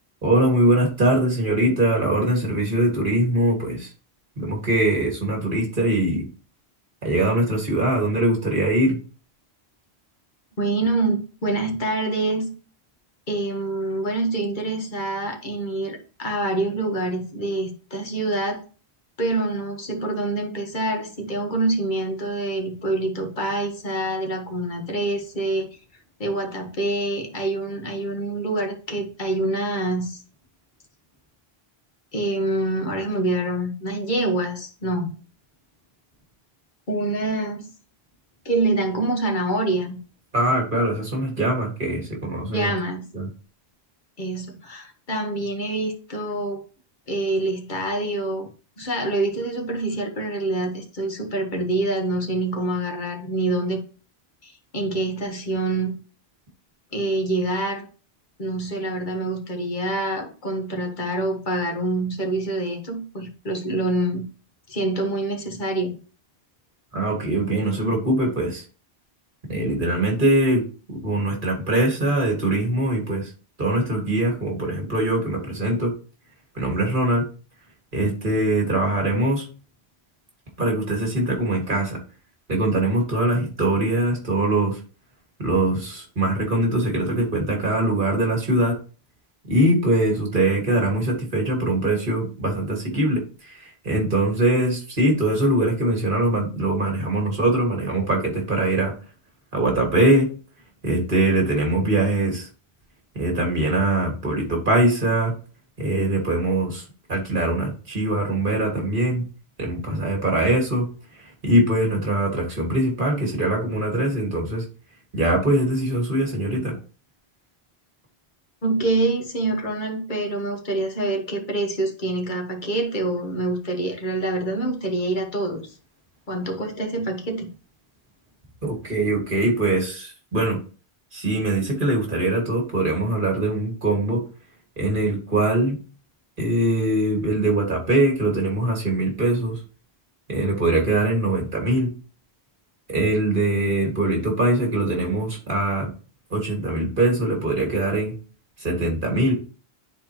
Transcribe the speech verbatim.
Hola, muy buenas tardes, señorita. A la orden servicio de turismo, pues vemos que es una turista y ha llegado a nuestra ciudad. ¿A dónde le gustaría ir? Bueno, buenas tardes. Em, bueno, estoy interesada en ir a varios lugares de esta ciudad, pero no sé por dónde empezar. Si tengo conocimiento del Pueblito Paisa, de la Comuna trece, de Guatapé. Hay un, hay un lugar que hay unas, em, ahora se me olvidaron, unas yeguas, no, unas que le dan como zanahoria, Ah, claro, esas son las llamas que se conocen en... llamas. Eso. También he visto eh, el estadio, o sea, lo he visto de superficial, pero en realidad estoy súper perdida, no sé ni cómo agarrar, ni dónde, en qué estación eh, llegar. No sé, la verdad me gustaría contratar o pagar un servicio de esto, pues los- lo, siento muy necesario. Ah, ok, ok, no se preocupe, pues eh, literalmente con nuestra empresa de turismo y pues todos nuestros guías, como por ejemplo yo que me presento, mi nombre es Ronald, este, trabajaremos para que usted se sienta como en casa. Le contaremos todas las historias, todos los, los más recónditos secretos que cuenta cada lugar de la ciudad y pues usted quedará muy satisfecho por un precio bastante asequible. Entonces, sí, todos esos lugares que menciona los, ma- los manejamos nosotros, manejamos paquetes para ir a, a Guatapé, este, le tenemos viajes eh, también a Pueblito Paisa, eh, le podemos alquilar una chiva rumbera también, tenemos un pasaje para eso, y pues nuestra atracción principal, que sería la Comuna trece, entonces ya pues es decisión suya, señorita. Ok, señor Ronald, pero me gustaría saber qué precios tiene cada paquete o me gustaría, la verdad me gustaría ir a todos. ¿Cuánto cuesta ese paquete? Ok, ok, pues bueno, si me dice que le gustaría ir a todos, podríamos hablar de un combo en el cual eh, el de Guatapé, que lo tenemos a cien mil pesos, eh, le podría quedar en noventa mil. El de Pueblito Paisa, que lo tenemos a ochenta mil pesos, le podría quedar en setenta mil.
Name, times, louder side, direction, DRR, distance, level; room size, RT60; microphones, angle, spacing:
voice 1, 0.2-3.9 4.4-6.3 7.0-9.0 40.3-42.7 43.1-43.3 66.9-68.6 69.5-73.3 73.6-75.9 76.5-77.3 77.9-79.5 80.6-82.0 82.5-84.8 85.4-88.8 89.5-98.9 99.5-100.3 100.8-102.5 103.1-105.4 105.8-109.3 109.6-110.9 111.2-114.7 115.1-116.7 128.6-130.6 131.1-134.2 134.8-135.8 136.4-139.6 140.3-141.9 142.9-145.9 146.3-148.1 148.6-149.3, right 1 dB, 50° right, 0 dB, 2.4 m, -22 dB
voice 2, 10.6-12.5 13.3-18.6 19.2-25.7 26.2-30.2 32.1-35.1 36.9-37.7 38.4-40.0 42.5-43.1 44.2-46.6 47.1-48.5 48.8-53.8 54.4-56.0 56.9-57.9 58.4-64.3 64.7-66.0 118.6-125.7 126.3-127.5, right 2 dB, 50° left, 2 dB, 1.6 m, -26 dB
10.0 x 4.2 x 3.1 m, 0.36 s
omnidirectional pair, 1.1 m